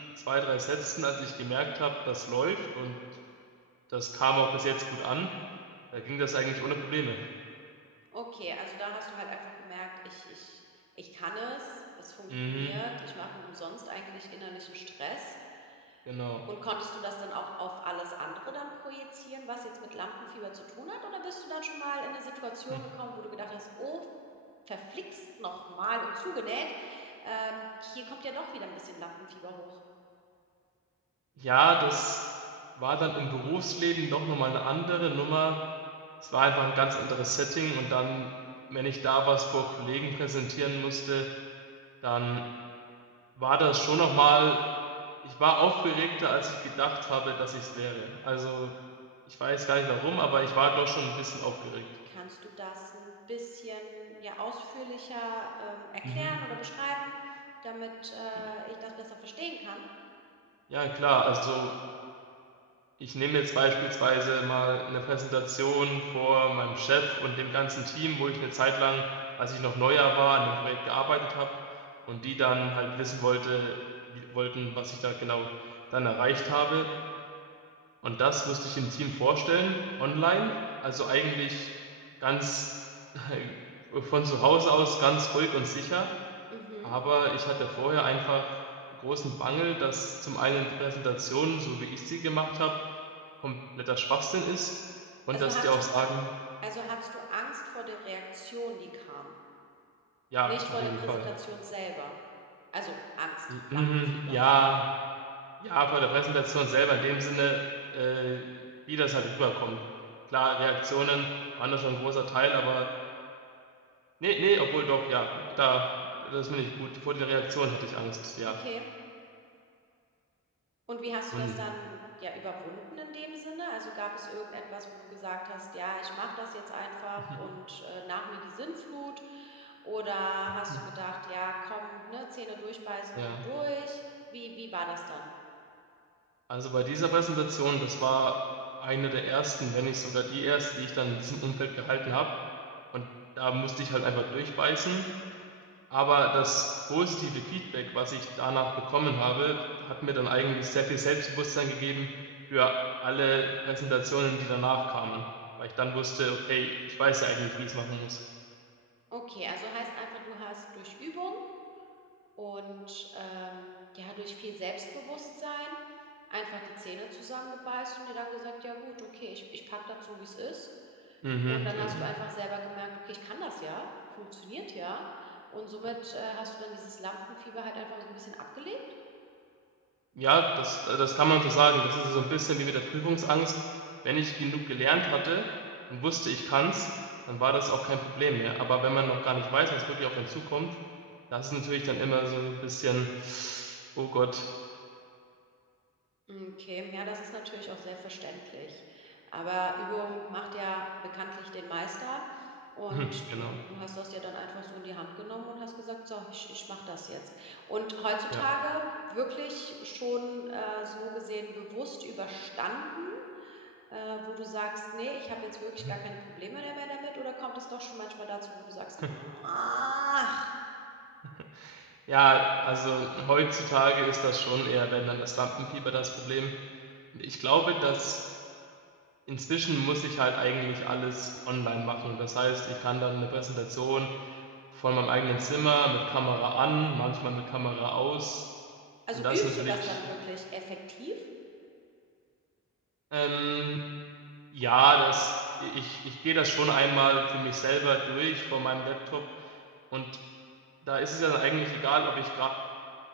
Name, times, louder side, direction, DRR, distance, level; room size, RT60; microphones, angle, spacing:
voice 1, 0.3-3.0 3.9-5.3 5.9-7.2 12.3-12.8 16.1-16.4 22.7-22.8 31.4-32.2 32.8-35.6 36.2-38.3 38.7-41.3 42.0-42.4 43.4-44.6 45.2-48.7 49.3-51.8 56.0-56.3 60.7-61.7 63.0-69.0 69.4-71.5 72.1-73.8 74.1-75.5 75.9-76.9 78.0-81.7 82.2-82.7 83.1-83.5 83.9-86.1 86.8-88.5 89.0-92.8 93.4-94.8 95.3-96.3 100.3-100.5 100.8-101.2 103.5-104.9 105.6-107.6 107.9-108.4 108.9-109.8 110.3-111.3 111.6-112.9 114.2-115.9 116.2-118.6 121.3-121.5 130.7-130.8 133.2-133.4 136.5-138.4 138.8-142.3 142.9-143.1 143.4-145.0 145.9-152.1 152.5-155.2 155.6-158.2 171.2-172.1 180.2-183.6 184.0-185.5 185.9-186.9 187.3-190.7 191.3-194.5 202.9-203.6 208.3-208.4 215.8-215.9 219.0-219.1 221.5-226.5 227.1-228.2 229.3-234.4 234.7-238.5 239.2-239.4 243.1-243.8 244.5-245.3 245.6-249.5 249.9-250.1 250.9-252.5, right 6 dB, 80° right, 6 dB, 0.3 m, -28 dB
voice 2, 8.1-10.6 11.0-11.7 12.0-15.3 15.6-16.0 16.5-24.0 24.7-29.8 52.1-57.1 57.6-59.9 86.5-86.9 95.3-96.1 96.6-99.3 100.5-102.1 102.7-103.9 104.1-104.4 118.4-118.8 120.9-134.0 134.3-135.3 159.1-161.4 162.4-165.8 166.3-170.7 171.1-171.2 171.5-178.8 196.3-200.8 201.1-202.5 202.8-220.5 239.1-241.3, right 2 dB, 25° right, 3 dB, 0.5 m, -38 dB
8.3 x 5.6 x 3.9 m, 2.5 s
head